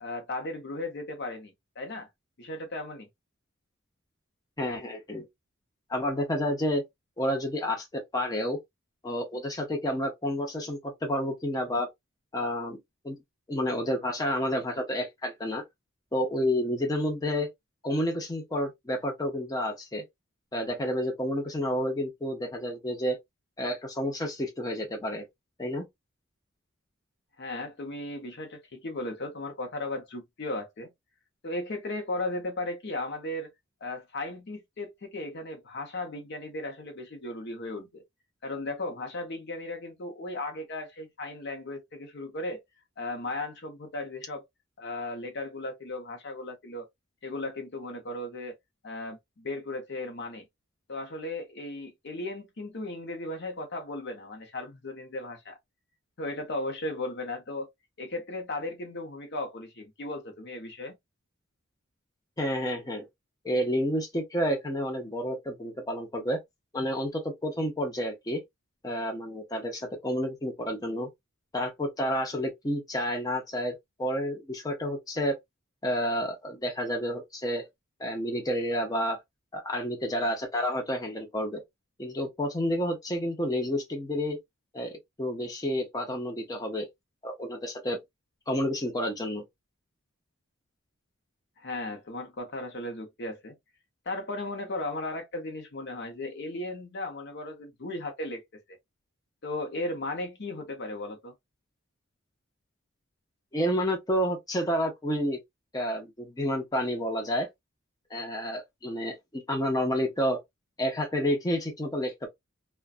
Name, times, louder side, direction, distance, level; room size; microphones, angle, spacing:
voice 1, 0.0-2.1 2.4-3.1 27.4-30.9 31.4-33.5 33.8-38.0 38.4-42.6 43.0-44.4 44.8-46.9 47.2-48.5 48.8-50.4 50.9-55.6 56.2-57.7 58.0-60.9 91.6-93.5 94.1-98.4 99.4-101.3, left 2 dB, 55° left, 0.7 m, -36 dB
voice 2, 4.6-5.2 5.9-6.8 7.2-8.6 9.0-11.9 12.3-12.8 13.0-13.2 13.5-15.6 16.1-17.5 17.8-20.0 20.5-23.2 23.6-25.3 25.6-25.9 62.4-63.1 63.4-66.4 66.7-68.4 68.8-71.1 71.5-75.3 75.8-77.6 78.0-79.2 79.5-81.6 82.0-84.4 84.7-86.9 87.2-88.0 88.5-89.4 103.5-105.4 105.7-107.5 108.1-110.4 110.8-112.3, equal, 20° left, 0.6 m, -30 dB
2.5 x 2.2 x 2.4 m
head